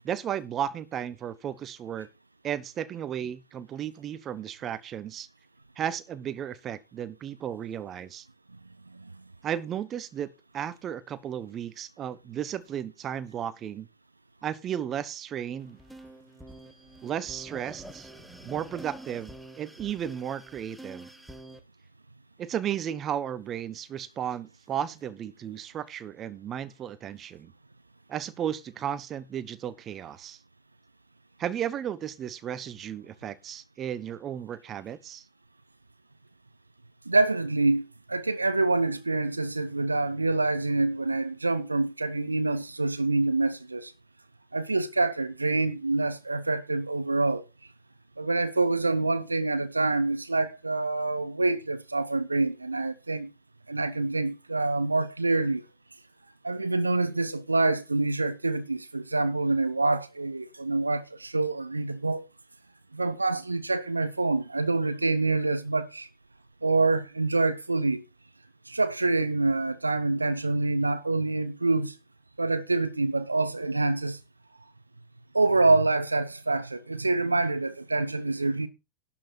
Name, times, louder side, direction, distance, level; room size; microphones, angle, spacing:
voice 1, 0.0-2.1 2.4-5.3 5.8-8.3 9.4-10.3 10.5-13.9 14.4-15.8 17.0-18.1 18.4-21.1 22.4-27.5 28.1-30.4 31.4-35.2, right 9 dB, 30° right, 1.1 m, -34 dB
sound 1, 15.6-21.6, right 1 dB, 5° right, 1.3 m, -47 dB
voice 2, 37.1-43.9 44.5-47.4 48.2-53.3 53.7-55.6 56.4-62.3 62.9-66.1 66.6-68.0 68.7-72.0 72.4-74.2 75.3-78.7, right 3 dB, 80° right, 0.8 m, -26 dB
12.0 x 6.1 x 6.0 m
figure-of-eight pair, 90°, 0 cm